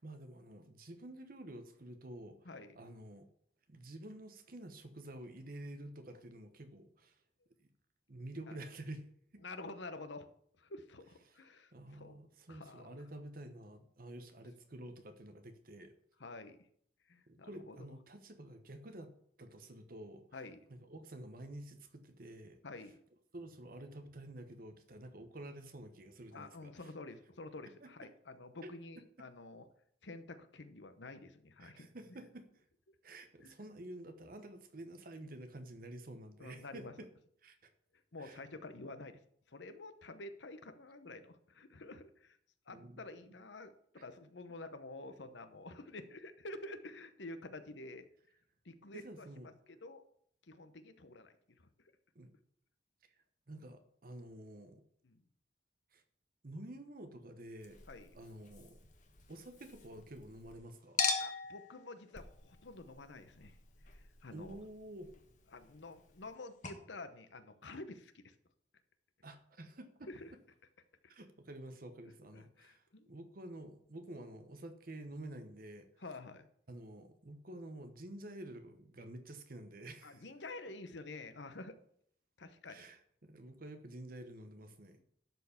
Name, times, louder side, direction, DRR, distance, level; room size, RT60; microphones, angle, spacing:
voice 1, 0.0-2.5 2.8-3.3 3.7-7.1 7.6-7.7 8.1-9.4 11.3-11.4 11.7-15.9 17.3-19.1 19.4-20.3 20.7-22.6 23.3-26.9 27.8-27.9 28.6-29.0 31.6-32.6 33.0-37.1 37.4-37.7 38.2-38.4 42.7-43.0 44.0-44.1 48.9-49.5 52.1-52.3 53.5-54.8 55.9-56.0 56.4-57.8 58.1-58.8 59.3-61.1 64.3-65.1 69.2-70.1 71.1-75.9 76.7-80.2 82.7-85.0, right 1 dB, 55° right, 8 dB, 1.0 m, -50 dB
voice 2, 2.4-2.8 8.5-8.6 9.4-10.3 10.6-12.2 12.5-12.9 16.2-16.6 17.1-17.9 20.3-20.6 22.6-23.0 26.3-29.7 30.0-31.9 33.4-33.5 36.4-36.9 38.1-39.2 39.5-42.4 42.7-48.1 48.6-49.5 49.8-50.0 50.5-51.7 55.0-55.2 57.9-58.1 61.2-63.6 63.9-64.6 65.5-68.3 70.1-70.3 72.3-73.1 76.0-76.5 80.0-81.8 82.4-82.9, left 2 dB, 85° left, 10 dB, 0.9 m, -49 dB
Chink clink, 57.6-60.5 61.0-66.4 66.6-66.7, left 5 dB, 45° left, 1.3 m, -42 dB
12.0 x 4.5 x 7.1 m, 0.66 s
head